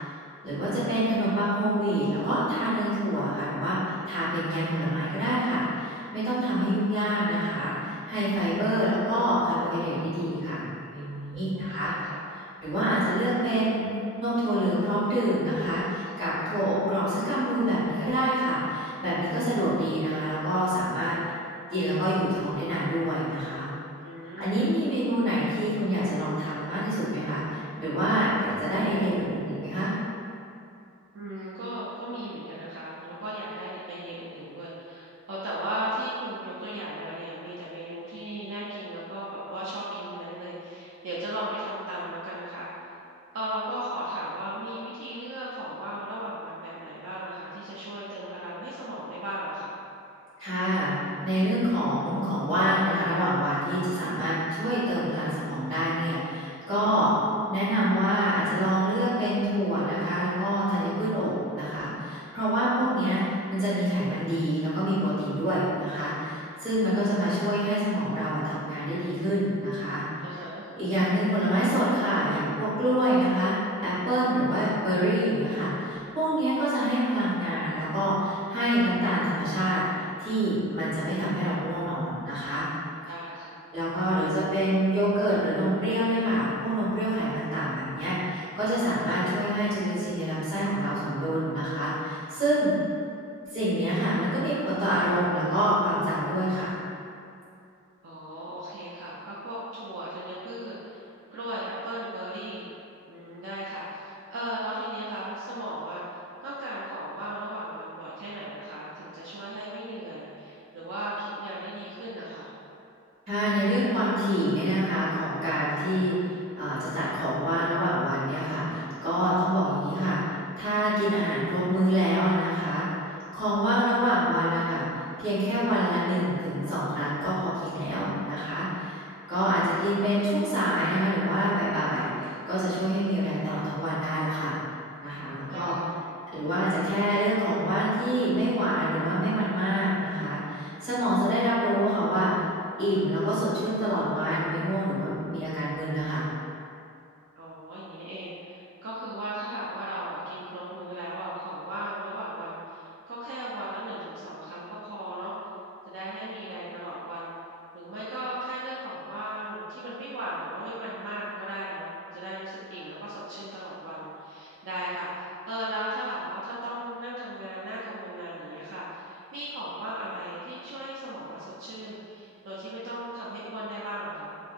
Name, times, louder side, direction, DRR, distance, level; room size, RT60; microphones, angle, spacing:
voice 1, 0.4-3.8 4.1-11.9 12.6-13.8 14.2-21.1 21.7-23.7 24.4-29.9 50.4-51.0 51.2-57.1 57.5-70.0 70.8-79.8 80.2-82.7 83.7-92.7 93.5-96.7 113.3-116.2 116.6-120.2 120.6-122.9 123.3-134.5 135.0-135.7 136.3-142.3 142.8-146.2, equal, 35° right, -12 dB, 1.3 m, -26 dB
voice 2, 11.5-12.2 24.0-24.6 31.1-42.9 43.3-49.7 62.7-63.1 70.2-70.7 83.1-83.5 98.0-101.0 101.3-102.7 103.1-112.5 135.3-135.9 147.4-155.4 155.9-157.3 157.7-174.4, right 1 dB, 75° right, -9 dB, 0.4 m, -36 dB
2.6 x 2.5 x 2.4 m, 2.6 s
head